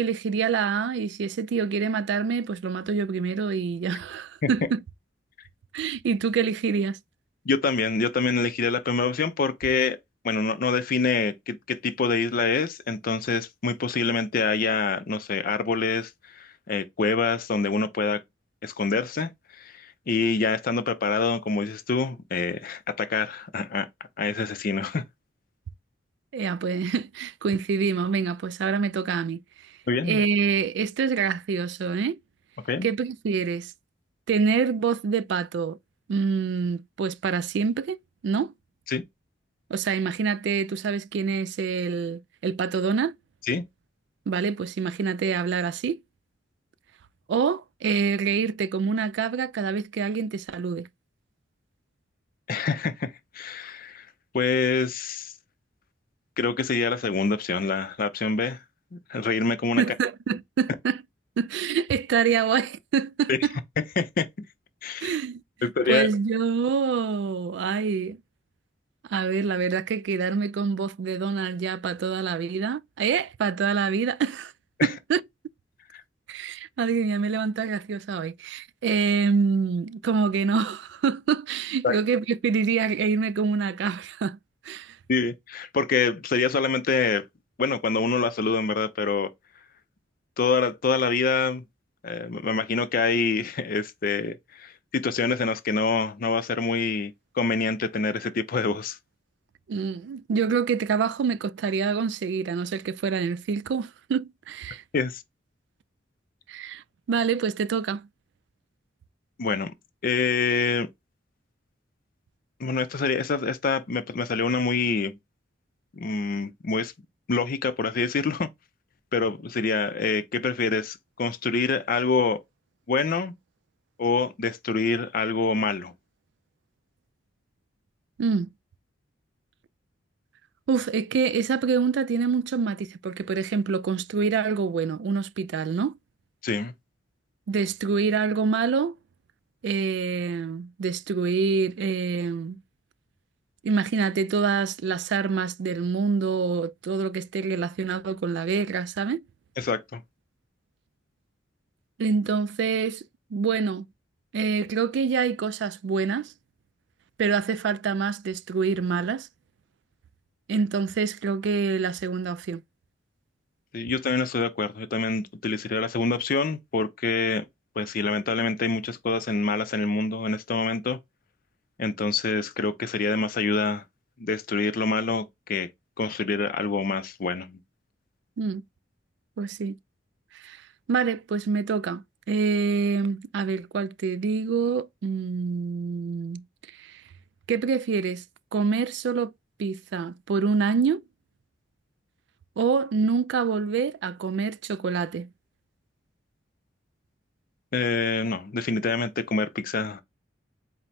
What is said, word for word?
elegiría la A y si ese tío quiere matarme, pues lo mato yo primero y ya. ¿Y tú qué elegirías? Yo también, yo también elegiría la primera opción porque, bueno, no, no define qué, qué tipo de isla es, entonces muy posiblemente haya, no sé, árboles, eh, cuevas donde uno pueda esconderse y ya estando preparado, como dices tú, eh, atacar a, a- a ese asesino. Ya, pues coincidimos. Venga, pues ahora me toca a mí. Muy bien, Eh, esto es gracioso, ¿eh? ok. ¿Qué prefieres? ¿Tener voz de pato, mm, pues para siempre? ¿No? Sí, O sea, imagínate, tú sabes quién es el, el pato Donald, sí. ¿vale? Pues imagínate hablar así. O eh, reírte como una cabra cada vez que alguien te salude. Pues creo que sería la segunda opción, la, la opción B, reírme como una cara. Estaría guay. Estaría, Pues yo, ay, a ver, la verdad es que quedarme con voz de Donald ya para toda la vida, ¿eh? Para toda la vida. Madre mía, me he levantado graciosa hoy. Em, como que no. Creo que preferiría irme como una cabra. sí, porque sería solamente, bueno, cuando uno la saluda en verdad, pero toda la, toda la vida, eh, me me imagino que hay este, situaciones en las que no, no va a ser muy conveniente tener ese tipo de voz. Mm, Yo creo que trabajo me costaría conseguir, a no ser que fuera en el circo. Es, Vale, pues te toca. bueno, eh, bueno, esta sería, esta, esta me, me salió una muy, mm, muy s- lógica, por así decirlo, pero sería, eh, ¿qué prefieres? ¿Construir algo bueno o destruir algo malo? Mm. Uf, es que esa pregunta tiene muchos matices, porque, por ejemplo, construir algo bueno, un hospital, ¿no? Sí, Destruir algo malo, eh, destruir, eh, imagínate todas las armas del mundo, todo lo que esté relacionado con la guerra, ¿sabes? exacto. Entonces, bueno, eh, creo que ya hay cosas buenas, pero hace falta más destruir malas. Entonces, creo que la segunda opción. Sí, yo también estoy de acuerdo. Yo también utilizaría la segunda opción porque, pues sí, lamentablemente hay muchas cosas en malas en el mundo en este momento. Entonces creo que sería de más ayuda destruir lo malo que construir algo más bueno. Mm, pues sí. Vale, pues me toca. Eh, a ver, ¿cuál te digo? Mm, ¿qué prefieres? ¿Comer solo pizza por un año o nunca volver a comer chocolate? Eh, no, definitivamente comer pizza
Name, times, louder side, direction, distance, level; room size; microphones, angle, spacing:
voice 1, 0.0-4.8 5.7-7.0 26.3-29.4 30.0-32.2 32.8-33.7 34.3-35.8 36.1-38.5 39.7-43.1 44.3-46.0 47.3-50.9 59.8-61.0 61.4-63.6 65.0-65.4 65.9-68.2 69.1-74.5 74.8-75.2 76.3-84.4 84.6-85.0 99.7-104.8 106.5-108.1 128.2-128.5 130.7-135.9 137.5-139.0 139.6-142.6 143.6-149.2 152.0-153.0 153.3-153.9 154.3-156.3 157.2-159.3 160.5-162.6 178.4-178.6 179.4-179.8 180.3-180.6 180.9-186.4 186.8-187.0 187.5-188.2 188.5-189.3 189.6-191.0 192.6-195.3, right 5 dB, 65° right, 0.3 m, -26 dB
voice 2, 7.5-10.0 10.2-18.2 18.6-19.3 19.6-23.9 24.2-25.0 29.9-30.2 32.7-32.9 38.9-39.0 43.5-43.6 52.5-54.1 54.3-55.3 56.4-58.6 58.9-59.8 63.3-63.4 64.0-64.3 64.8-65.2 65.6-66.1 74.8-74.9 75.9-76.0 81.8-82.0 85.1-87.3 87.6-89.3 90.4-91.6 92.0-99.0 104.9-105.2 109.4-109.7 110.0-110.9 112.6-115.1 116.0-116.9 117.3-118.5 119.1-122.4 122.9-123.3 124.0-125.9 136.4-136.7 149.6-150.0 163.7-167.4 167.8-171.0 171.8-173.8 174.2-175.7 176.0-177.6 197.7-200.0, left 4 dB, 50° left, 0.5 m, -26 dB
4.4 x 2.0 x 4.0 m
head